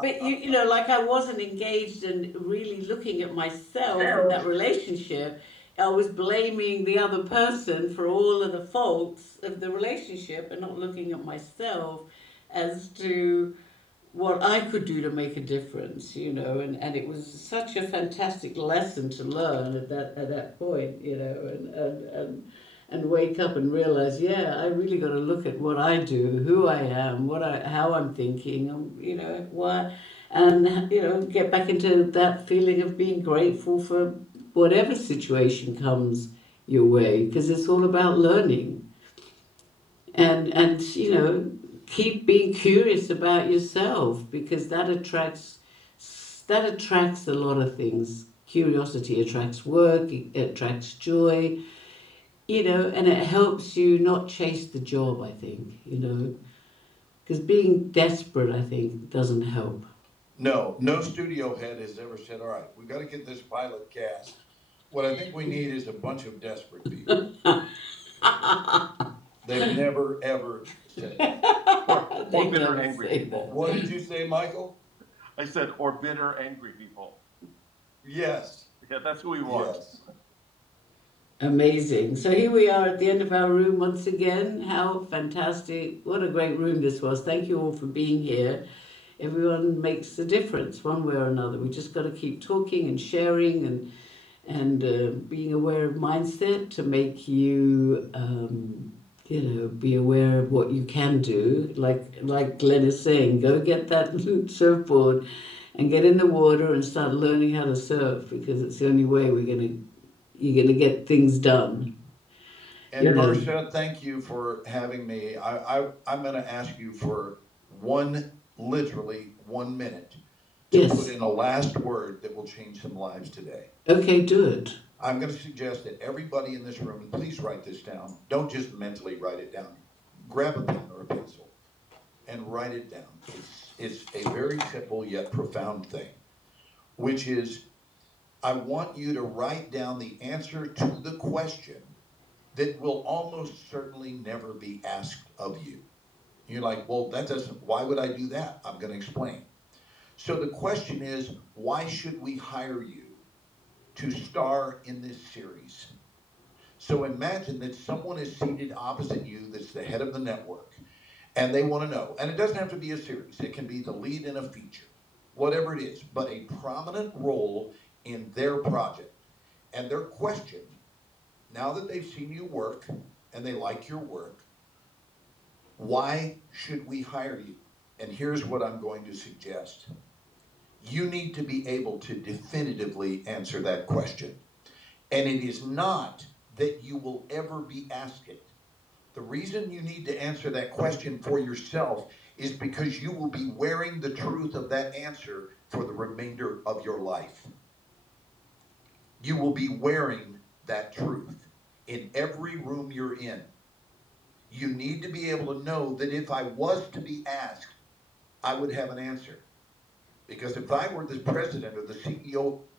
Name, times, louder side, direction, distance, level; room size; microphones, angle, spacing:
voice 1, 0.0-9.1 9.4-13.5 14.1-36.2 36.7-38.8 40.1-41.5 41.9-45.5 46.0-48.2 48.5-52.1 52.5-56.3 57.3-59.7 65.1-65.2 66.8-68.8 69.5-69.8 71.0-72.7 73.0-73.9 81.4-94.2 94.5-98.9 99.3-109.8 110.4-111.9 112.4-113.5 120.7-120.9 123.9-124.8 133.2-133.5 134.2-134.3, left 3 dB, 65° left, 2.3 m, -24 dB
voice 2, 3.9-4.4 60.3-64.3 64.9-67.0 69.4-71.3 73.5-74.7 78.0-78.6 79.5-79.8 112.9-117.3 117.7-118.2 118.6-120.0 120.7-123.6 125.0-129.7 130.1-131.5 132.3-136.1 137.0-137.6 138.4-141.8 142.5-145.8 146.5-149.4 149.9-153.1 154.0-155.9 156.6-160.6 160.9-164.8 165.3-169.0 169.7-170.6 171.5-173.0 173.3-174.3 175.8-177.5 178.0-179.8 180.8-184.3 184.7-186.1 186.5-188.3 189.1-195.4 195.7-197.5 199.2-200.4 200.6-201.2 201.9-203.4 204.5-207.7 208.4-209.4 210.3-212.5, equal, 5° right, 4.8 m, -31 dB
voice 3, 72.3-73.4 75.2-77.1 78.9-79.7, right 5 dB, 70° right, 1.6 m, -29 dB
10.5 x 8.5 x 4.4 m
wide cardioid pair, 145°, 11 cm